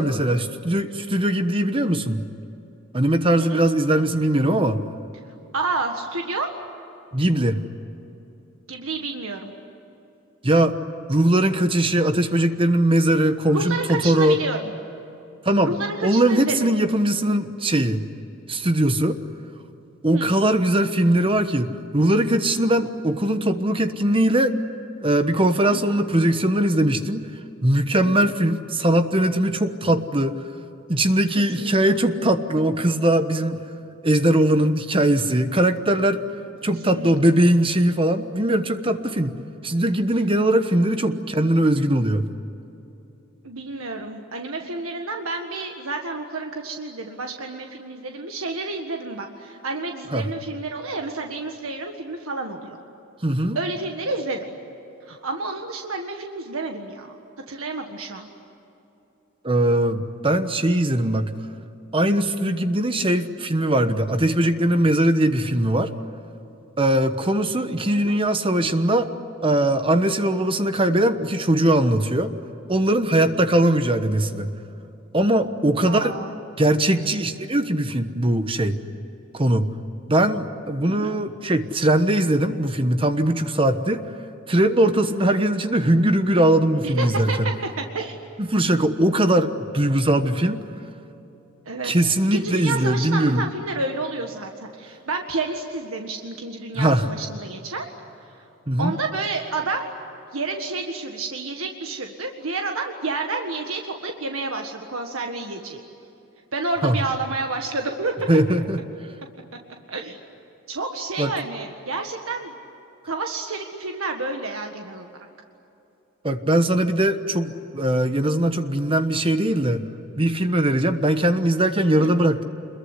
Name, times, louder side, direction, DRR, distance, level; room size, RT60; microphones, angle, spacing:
voice 1, 0.0-2.2 2.9-4.8 7.1-7.6 10.4-10.8 11.1-14.4 15.4-15.7 16.0-18.1 18.5-19.2 20.0-21.7 21.9-24.5 25.0-27.2 27.6-30.3 30.9-33.6 34.0-36.2 36.6-39.3 39.6-42.3 50.1-50.2 53.2-53.6 59.4-61.3 61.9-65.9 66.8-69.1 69.4-72.3 72.7-74.5 75.1-76.1 76.6-78.8 79.3-79.7 80.1-84.0 84.5-87.5 88.4-90.6 91.8-93.4 96.7-97.1 98.7-99.0 106.8-107.0 108.3-108.8 111.2-111.3 116.2-119.9 120.2-122.4, right 1 dB, 25° right, 9 dB, 1.2 m, -20 dB
voice 2, 5.5-6.5 8.7-9.5 13.5-14.7 15.6-16.6 20.1-20.3 25.7-25.9 28.0-28.3 31.3-32.0 36.6-37.3 43.4-52.8 53.5-54.4 55.1-57.2 57.5-58.3 67.9-68.2 75.8-76.4 80.8-81.2 86.8-88.1 91.6-97.8 98.8-99.9 100.3-105.8 106.5-108.1 109.9-110.2 110.7-112.5 113.1-115.1 122.0-122.1, right 3 dB, 75° right, 3 dB, 1.7 m, -30 dB
27.0 x 22.5 x 9.9 m, 2.9 s
head